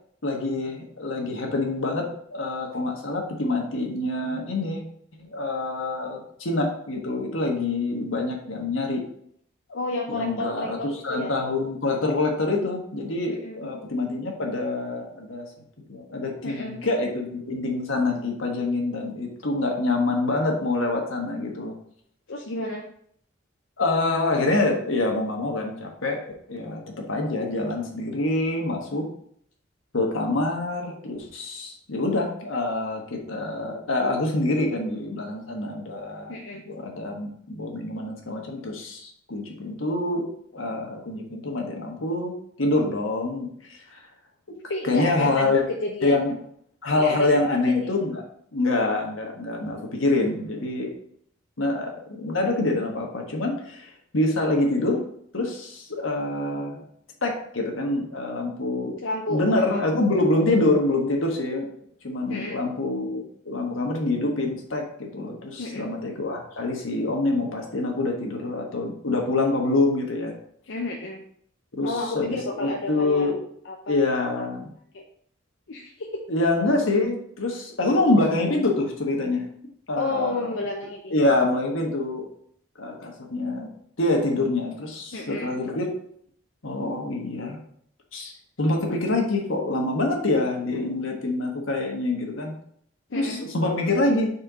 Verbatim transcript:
Lagi lagi happening banget, eee, kalau nggak salah peti matinya ini, eee, Cina gitu, itu lagi banyak yang nyari. Oh, yang Yang udah kolektor-kolektor gitu ratusan ya? tahun, kolektor-kolektor itu. Jadi, Mhm. eee, peti matinya pada ada satu, dua, ada Mhm. tiga itu di dinding sana dipajangin dan itu nggak nyaman banget mau lewat sana gitu loh. Terus gimana? Eee, akhirnya ya mau nggak mau kan capek, ya tetep aja jalan sendiri, masuk ke kamar, terus ya udah, eee, kita eee, aku sendiri kan di belakang sana ada Mhm. ada bawa minuman dan segala macam, terus kunci pintu, eee, kunci pintu, matiin lampu, tidur dong. Tapi nggak Kayaknya hal-hal ada kejadian yang nggak hal-hal ada yang aneh itu kejadian nggak nggak nggak nggak nggak aku pikirin. Jadi, nah, nggak ada kejadian apa-apa, cuman di saat lagi tidur, terus, eee, gitu kan, eee, lampu lampu? bener, Heeh. aku belum belum tidur belum tidur sih, cuman Mhm. lampu lampu kamar dihidupin gitu loh. Terus Mhm. dalam hati aku, "Ah, kali si Om nih mau pastiin aku udah tidur atau udah pulang apa belum," gitu ya. Mmm, mhm. Terus Oh, aku pikir habis bakal ada itu kayak apa ya gitu kan, kakek. ya enggak sih, terus aku kan membelakangi pintu tuh ceritanya, Oh, eee, membelakangi iya pintu. membelakangi pintu, ke kasurnya dia tidurnya. Terus setelah Mhm. dipikir, "Oh iya," terus sempat kepikir lagi, "Kok lama banget ya dia ngeliatin aku kayaknya," gitu kan. Terus Mhm. sempat mikir lagi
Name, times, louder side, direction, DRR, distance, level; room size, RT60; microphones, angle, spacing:
voice 1, 0.2-4.8 5.2-9.0 10.1-10.8 11.0-15.4 15.9-21.7 23.8-26.2 26.5-26.8 27.1-29.1 29.9-36.4 36.7-40.2 40.5-44.0 44.8-45.6 46.0-46.3 46.8-48.2 48.5-50.9 51.6-55.0 55.3-56.8 57.2-61.7 62.0-70.3 71.8-73.4 73.9-74.7 76.3-79.5 79.9-80.5 81.1-82.3 82.8-83.7 84.0-85.9 86.6-87.6 88.1-88.3 88.6-92.5 93.2-94.3, left 2 dB, 90° left, 1 dB, 1.3 m, -26 dB
voice 2, 9.7-11.3 13.3-13.7 16.4-16.8 22.3-22.8 36.3-36.6 44.7-45.5 45.8-46.2 47.0-47.4 47.8-47.9 59.0-59.8 62.3-62.6 65.6-65.9 70.7-71.2 71.8-73.3 73.6-74.1 74.4-74.5 74.9-75.0 75.7-76.2 80.0-81.5 85.1-85.6 93.1-93.4, left 2 dB, 70° left, 0 dB, 0.7 m, -31 dB
4.3 x 4.3 x 5.1 m, 0.66 s
head